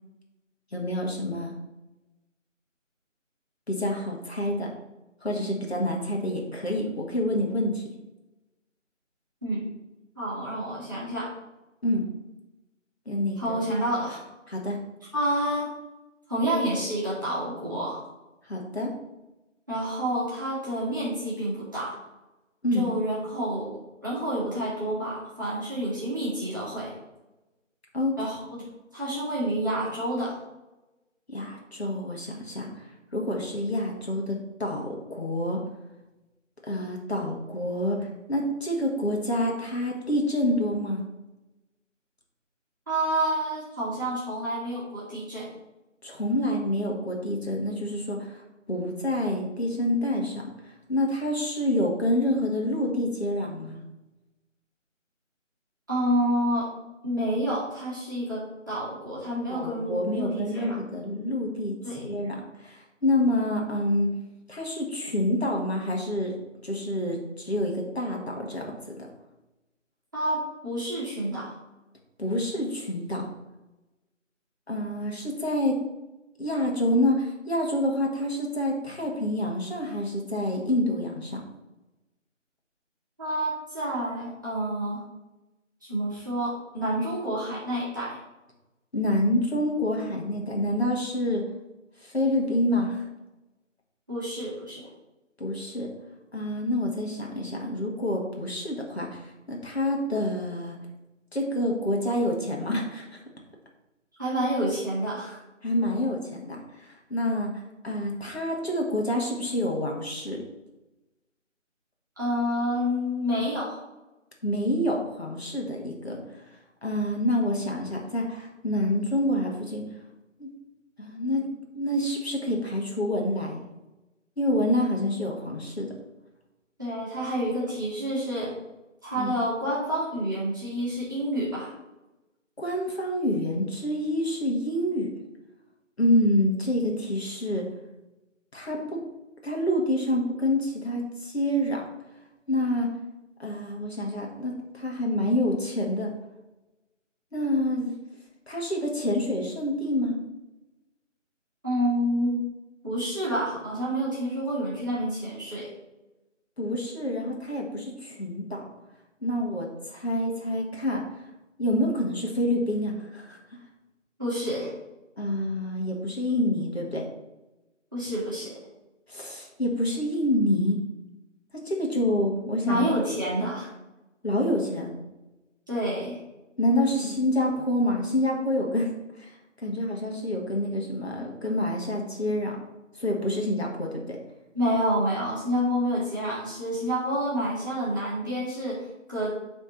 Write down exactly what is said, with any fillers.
有没有什么比较好猜的，或者是比较难猜的也可以，我可以问你问题。嗯，好，让我想想。嗯，有哪个？好，我想到了。好的。它同样也是一个岛国。好的。然后它的面积并不大，嗯、就人口人口也不太多吧，反而是有些密集的会。哦。然后它是位于亚洲的。亚洲，我想想，如果是亚洲的岛国，呃，岛国，那这个国家它地震多吗？它好像从来没有过地震。从来没有过地震，那就是说不在地震带上。那它是有跟任何的陆地接壤吗？嗯，没有，它是一个岛国，它没有跟国没有跟任何的陆地接壤。那么，嗯，它是群岛吗？还是就是只有一个大岛这样子的？它不是群岛。不是群岛。嗯、呃，是在亚洲呢？亚洲的话，它是在太平洋上还是在印度洋上？它在呃，怎么说？南中国海那一带。南中国海那带，难道是菲律宾吗？不是，不是，不是。啊、呃，那我再想一想，如果不是的话，那它的这个国家有钱吗？还蛮有钱的。还蛮有钱的。那呃，它这个国家是不是有王室？嗯，没有。没有皇室的一个。嗯、呃，那我想一下，在南中国海附近，呃、那那是不是可以排除文莱？因为文莱好像是有皇室的。对，它还有一个提示是，它的官方语言之一是英语吧？官方语言之一是英语。嗯，这个提示，它不，它陆地上不跟其他接壤。那呃，我想想，那它还蛮有钱的。那它是一个潜水圣地吗？嗯，不是吧？好像没有听说过有人去那边潜水。不是，然后它也不是群岛。那我猜猜看，有没有可能是菲律宾啊？不是。啊、呃，也不是印尼，对不对？不是，不是。也不是印尼。那这个就我想。蛮有钱的。老有钱。对。难道是新加坡吗？新加坡有跟，感觉好像是有跟那个什么，跟马来西亚接壤，所以不是新加坡，对不对？没有没有，新加坡没有接壤，是新加坡和马来西亚的南边是隔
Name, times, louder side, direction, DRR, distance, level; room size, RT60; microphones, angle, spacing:
voice 1, 0.7-1.5 3.7-4.7 5.2-7.9 11.8-12.1 13.1-13.6 14.5-14.8 18.4-18.9 22.6-22.9 27.9-28.2 31.3-32.8 33.1-35.6 36.6-41.0 46.0-48.4 48.7-53.8 59.5-61.8 62.0-64.1 64.5-66.3 66.6-69.1 72.2-73.3 74.7-75.8 76.4-81.4 88.9-91.4 92.0-93.0 95.4-95.9 96.3-100.8 101.3-103.2 105.6-107.5 107.8-110.4 114.4-116.2 116.8-119.8 120.4-120.5 121.0-121.5 121.7-123.6 124.4-125.9 129.2-129.3 132.6-135.1 136.0-137.7 138.5-139.0 139.4-141.9 142.5-142.9 143.4-146.1 147.3-147.9 148.5-150.2 156.6-158.6 159.2-161.0 161.6-163.4 165.2-167.0 169.1-170.8 171.5-172.8 174.2-174.9 176.6-178.9 179.2-179.3 179.6-182.6 183.0-184.2, left 1 dB, 55° left, -1 dB, 1.8 m, -27 dB
voice 2, 10.1-11.3 13.4-14.2 15.1-15.7 16.3-18.0 19.7-22.0 22.7-23.7 24.0-26.9 28.2-28.4 28.9-30.4 42.9-45.5 55.9-56.7 57.0-60.8 61.8-62.1 70.1-71.6 83.2-85.0 85.9-88.2 94.1-94.9 104.2-105.4 112.2-113.8 126.8-128.5 129.0-131.7 151.6-152.4 152.8-155.7 164.2-164.7 167.9-168.5 172.6-173.7 175.7-176.2 184.5-189.3, equal, 15° right, -10 dB, 1.4 m, -28 dB
8.9 x 3.6 x 5.8 m, 1.0 s
figure-of-eight pair, 165°, 38 cm